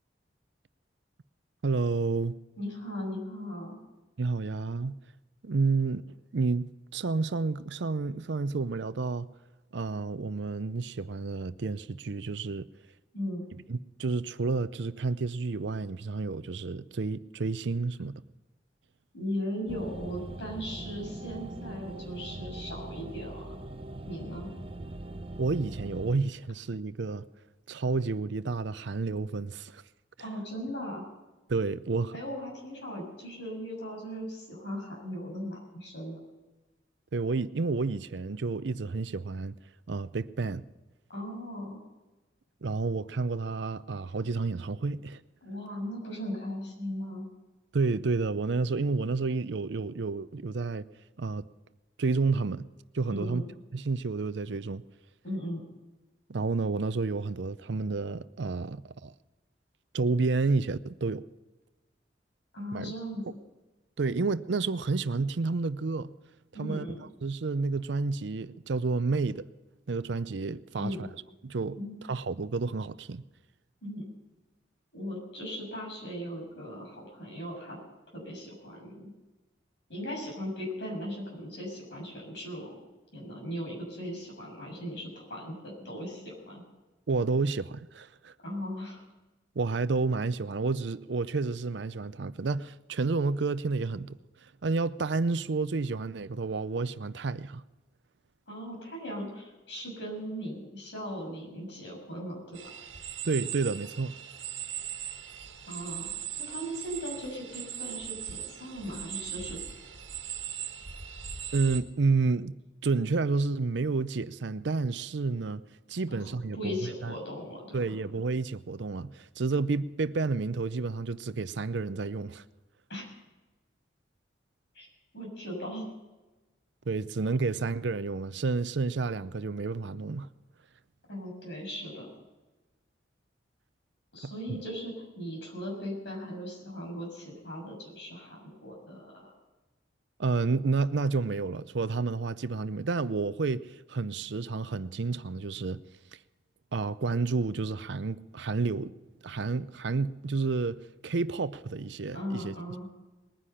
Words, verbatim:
Hello，你好，你好。你好呀。嗯，你上上上上一次我们聊到，呃，我们喜欢的电视剧，就是你嗯，平就是除了就是看电视剧以外，你平常有就是追追星什么的吗？也有，但是现在就是少一点了。你呢？我以前有，我以前是一个超级无敌大的韩流粉丝。哦，真的啊。对，我很，哎，我还挺少，就是遇到就是喜欢韩流的男生的。对，我以因为我以前就一直很喜欢呃 Big Bang，哦，然后我看过他啊、好几场演唱会。哇，那不是很开心吗？对对的，我那个时候，因为我那时候一有有有有在呃追踪他们，就很多他们嗯的信息我都有在追踪。嗯嗯然后呢，我那时候有很多他们的呃周边一些的都有啊，买过。这样子。对，因为那时候很喜欢听他们的歌，他们当嗯时是那个专辑叫做《Made》，那个专辑发出来的嗯时候，就嗯他好多歌都很好听。嗯，我就是大学有一个好朋友，他特别喜欢，应该喜欢 Big Bang，但是可能最喜欢权志龙。你呢？你有一个最喜欢的吗？还是你是团粉都喜欢？我都喜欢。然后我还都蛮喜欢的，我只是我确实是蛮喜欢团粉，但权志龙的歌听的也很多。那你要单说最喜欢哪个的话，我喜欢太阳。哦，太阳是跟闵孝琳结婚了，对吧？对对的，没错。啊，那他们现在就是 Big Bang 是解散了吗？还是是？嗯嗯，准确来说是没有解散，但是呢，基本上哦，也不一起不会单，活动了，对对，吧？也不会一起活动了。只是这个 Big Big Bang 的名头基本上就只给三个人在用。我知道。对，只能给三个人用了，剩剩下两个就没办法弄了。哦，对，是的。所以就是你除了 Big Bang，还有喜欢过其他的就是韩国的。呃，那那就没有了。除了他们的话，基本上就没。但我会很时常、很经常的，就是啊、关注就是韩韩流、韩韩就是 K-pop 的一些一些。嗯嗯。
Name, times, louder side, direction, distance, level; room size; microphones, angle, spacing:
voice 1, 1.6-2.4 4.2-5.0 5.4-6.0 6.3-9.3 9.7-12.7 13.7-18.2 25.4-27.2 27.7-29.8 31.5-32.1 37.1-39.6 39.9-40.7 42.6-45.2 47.7-50.9 51.2-51.5 52.0-52.6 52.9-53.5 53.7-54.8 56.3-59.1 59.9-61.2 62.7-62.9 64.0-66.1 66.6-66.8 67.2-69.5 69.9-71.0 71.4-71.8 72.1-73.2 87.1-88.3 89.6-94.2 94.6-97.6 103.2-104.1 111.5-112.6 112.8-115.6 115.9-116.8 117.0-117.2 117.7-122.4 126.9-130.3 134.5-134.6 140.2-145.8 146.7-148.9 149.2-152.5, right 4 dB, 70° right, 0.5 m, -30 dB
voice 2, 2.6-3.8 13.1-13.4 19.1-23.5 24.0-24.5 30.2-31.0 32.1-36.2 41.1-41.8 45.4-47.2 53.1-53.5 55.2-55.6 62.5-63.2 66.5-67.1 70.8-71.1 71.8-72.0 73.8-74.1 74.9-77.8 78.1-79.1 79.9-82.7 83.1-86.6 88.4-89.0 98.5-102.6 105.7-106.1 106.4-109.6 116.1-116.2 116.5-117.8 122.9-123.0 124.7-124.9 125.1-125.9 131.1-132.1 134.1-139.3 152.1-152.9, equal, 65° left, 6.6 m, -38 dB
sound 1, 19.7-26.2, right 2 dB, 30° right, 0.8 m, -41 dB
sound 2, 102.5-111.8, right 9 dB, 85° right, 1.5 m, -39 dB
20.5 x 10.0 x 5.7 m
head